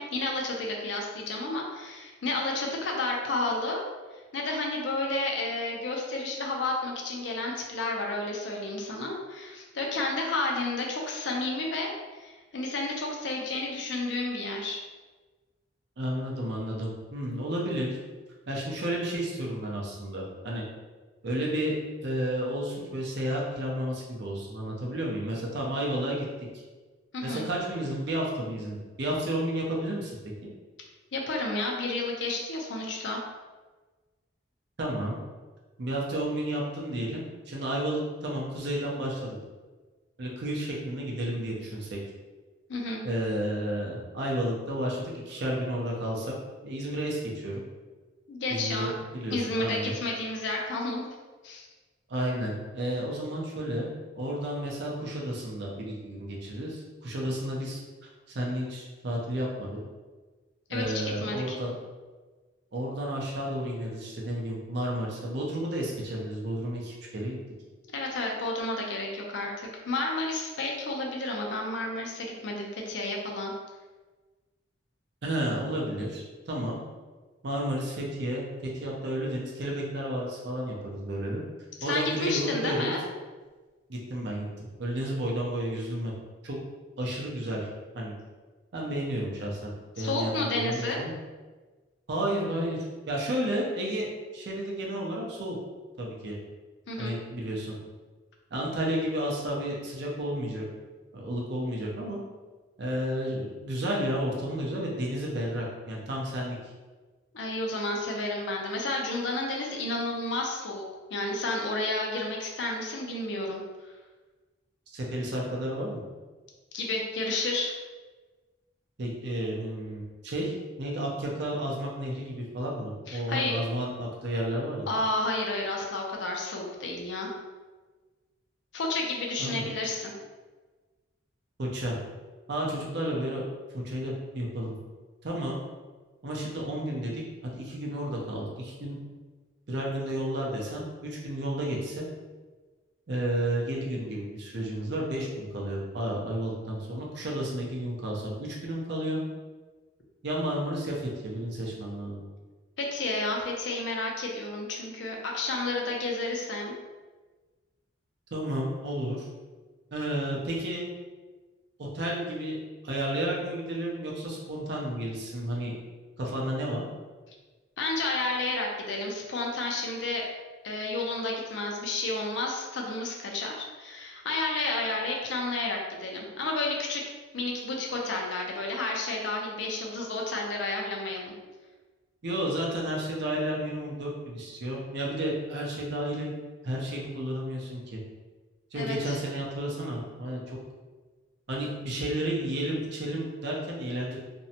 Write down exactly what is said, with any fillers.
Yine Alaçatı ile kıyaslayacağım ama ne Alaçatı kadar pahalı ne de hani böyle e, gösterişli hava atmak için gelen tipler var, öyle söyleyeyim sana. Böyle kendi halinde çok samimi ve hani senin de çok seveceğini düşündüğüm bir yer. Anladım, anladım. Hımm, olabilir. Ya, şimdi şöyle bir şey istiyorum ben aslında. Hani, öyle bir, eee, olsun ki böyle seyahat planlaması gibi olsun. Anlatabiliyor muyum? Mesela tamam, Ayvalık'a gittik. Hı Mesela hı. kaç gün izin? Bir hafta mı izin? Bir haftaya on gün yapabilir misin peki? Yaparım ya. Bir yılı geçti ya sonuçta. Tamam. Bir hafta on gün yaptın diyelim. Şimdi Ayvalık tamam, kuzeyden başladık. Böyle kıyı şeklinde gidelim diye düşünsek. Hı hı. Eee, Ayvalık'ta başladık. ikişer gün orada kalsak. E, İzmir'e es geçiyorum. Geç ya. İzmir'i biliyorsun. İzmir'de Aynen. gitmediğimiz yer kalmadı. Aynen. Ee, o zaman şöyle, oradan mesela Kuşadası'nda bir iki gün geçiririz. Kuşadası'nda biz seninle hiç tatil yapmadık. Evet, hiç Ee, gitmedik. orada oradan aşağı doğru ineriz işte, ne bileyim, Marmaris'e. Bodrum'u da es geçebiliriz. Bodrum'a iki üç kere gittik. Evet evet, Bodrum'a da gerek yok artık. Marmaris belki olabilir ama ben Marmaris'e gitmedim, Fethiye'ye falan. He, olabilir. Tamam. Marmaris, Fethiye. Fethiye hatta öyle deriz. Kelebekler Vadisi falan yaparız böyle bir. Sen Oradan güneye doğru gitmiştin değil mi? kırarız. Gittim, ben gittim. Ölüdeniz'i boydan boya yüzdüm ben. Çok aşırı güzel. Hani ben beğeniyorum şahsen. Soğuk mu Beğenmeyenler de denizi? olabilir tabii. Hayır, hayır. Ya şöyle, Ege şeridi genel olarak soğuk tabii ki. Hı hı. Hani biliyorsun. Antalya gibi asla bir sıcak olmayacak. ılık olmayacak ama eee, güzel ya, ortamı da güzel ve denizi berrak. Yani tam senlik. Ay, o zaman severim ben de. Mesela Cunda'nın denizi inanılmaz soğuk. Yani sen oraya girmek ister misin bilmiyorum. Seferihisar kadar var mı? Gibi yarışır. Peki, eee, hmm, şey neydi, Akyaka Azmak Nehri gibi falan mı? O hani Hayır. Azmak'ın aktığı yerler var ya. Aa, hayır hayır, asla o kadar soğuk değil ya. Foça gibi Anladım. düşünebilirsin. Foça. Aa, çocuklarla bir ara Foça'yı da yapalım. Tamam. Ama şimdi on gün dedik. Hadi iki gün orada kaldık. iki gün birer günde yollar desem. Üç gün yolda geçse eee yedi gün gibi bir sürecimiz var. Beş gün kalıyor. Aa, Ayvalık'tan sonra. Kuşadası'nda iki gün kalsam üç günüm kalıyor. Ya Marmaris ya Fethiye. Birini seçmem lazım. Fethiye ya. Fethiye'yi merak ediyorum çünkü akşamları da gezeriz hem. Tamam, olur. Eee, peki otel gibi ayarlayarak mı gidelim yoksa spontan mı gelirsin? Hani kafanda ne var? Bence ayarlayarak gidelim. Spontan şimdi e, yolunda gitmez, bir şey olmaz, tadımız kaçar. Ayarlaya ayarlaya planlayarak gidelim. Ama böyle küçük minik butik otellerde, böyle her şey dahil beş yıldızlı oteller ayarlamayalım. Yo, zaten her şey dahilen minimum dört bin istiyor. Ya bir de her şey dahilin her şeyini kullanamıyorsun ki. Şimdi geçen Evet. sene hatırlasana. Hani çok, hani bir şeyleri yiyelim içelim derken eğlendik.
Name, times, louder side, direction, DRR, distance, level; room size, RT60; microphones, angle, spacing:
voice 1, 0.0-3.8 4.3-14.8 27.1-27.5 31.1-33.2 42.7-43.0 48.3-48.9 49.3-51.1 51.4-51.7 60.7-60.8 61.2-61.6 67.9-73.5 81.8-83.0 90.0-91.0 96.9-97.1 107.3-110.9 111.1-113.6 116.7-117.8 123.1-123.5 124.9-127.3 128.7-130.1 152.8-156.7 167.8-170.2 170.6-177.0 177.3-181.3 188.8-189.2, left 2 dB, 65° left, 0 dB, 0.5 m, -31 dB
voice 2, 16.0-17.9 18.5-20.7 21.2-21.8 22.0-26.2 27.2-30.3 34.8-35.2 35.8-39.4 40.2-42.0 43.0-46.3 46.6-47.6 48.5-50.0 52.1-57.8 58.3-59.8 60.7-61.8 62.7-67.4 75.2-76.8 77.4-81.4 81.8-82.9 83.9-86.1 86.4-86.6 87.0-87.7 87.9-88.1 88.7-91.1 92.1-95.6 96.0-96.4 97.0-97.8 98.5-100.6 101.1-102.2 102.8-106.6 114.9-116.0 119.0-124.9 129.4-129.7 131.6-132.0 132.5-133.5 133.7-134.8 135.2-135.6 136.2-139.0 139.7-142.1 143.1-149.2 150.2-152.2 158.3-159.3 159.9-160.8 161.8-162.6 162.8-165.7 166.2-166.8 182.2-186.3 186.6-188.0 188.7-190.6 191.5-194.2, right 1 dB, 65° right, -2 dB, 0.6 m, -32 dB
2.6 x 2.1 x 2.7 m, 1.3 s
head